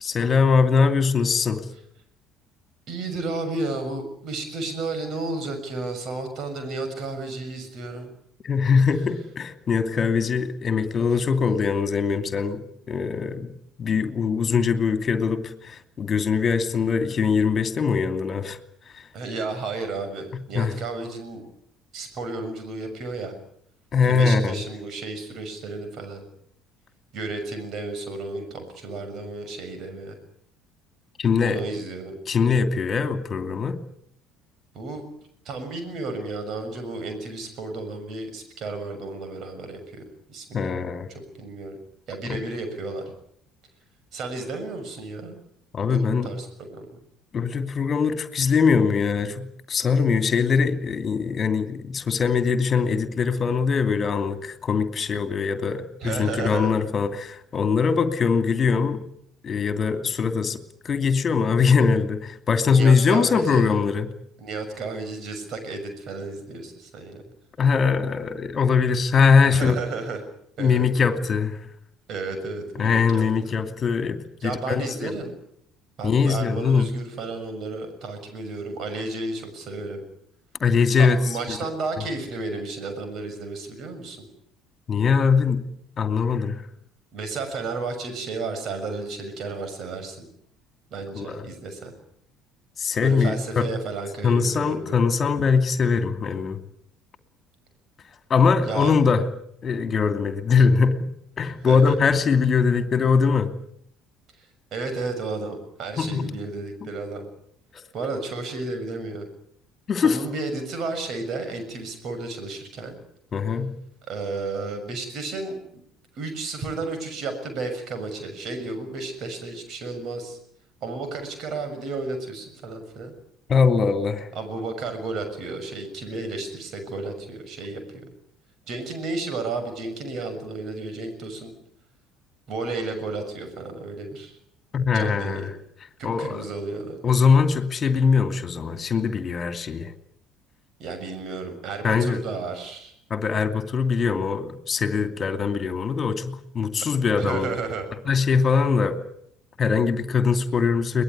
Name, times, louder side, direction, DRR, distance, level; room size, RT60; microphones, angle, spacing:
voice 1, 0.0-1.6 8.4-12.6 12.9-13.5 13.8-18.6 20.5-20.7 23.9-24.6 31.2-31.6 32.3-33.8 40.5-41.1 42.3-42.4 45.7-46.3 47.3-59.0 59.4-60.6 60.8-64.1 67.6-69.8 70.6-71.6 72.8-75.1 76.0-76.9 80.6-81.2 81.5-81.6 84.9-85.6 86.0-86.6 91.1-91.5 92.8-93.7 94.2-96.6 98.3-99.2 99.6-101.0 101.4-103.5 106.0-106.3 107.7-107.8 109.9-110.2 113.3-113.7 123.5-124.3 134.7-135.5 136.0-136.4 137.0-139.9 141.8-142.2 143.1-147.6 148.1-149.0 149.6-151.0, left 5 dB, 35° left, 9 dB, 2.7 m, -22 dB
voice 2, 2.9-8.1 11.1-11.2 19.1-21.4 21.9-23.3 24.0-26.2 27.1-30.1 31.4-32.1 34.7-35.0 35.4-40.0 40.3-40.7 41.1-41.8 42.1-43.0 44.1-45.4 45.9-46.9 56.0-56.7 62.7-63.7 64.4-67.2 69.5-70.2 70.6-70.9 72.1-73.5 74.4-75.3 76.0-80.0 81.0-84.3 87.1-90.3 90.9-91.9 93.0-95.0 98.7-98.9 101.7-101.9 104.7-107.2 107.9-109.3 110.0-112.9 114.1-115.6 116.2-120.4 120.8-123.1 124.3-128.1 128.7-131.5 132.5-134.4 134.9-135.5 136.0-137.0 140.8-142.9 147.2-147.8, right 3 dB, 50° right, 8 dB, 6.7 m, -32 dB
23.0 x 20.0 x 9.6 m, 0.70 s
figure-of-eight pair, 55°, 0 cm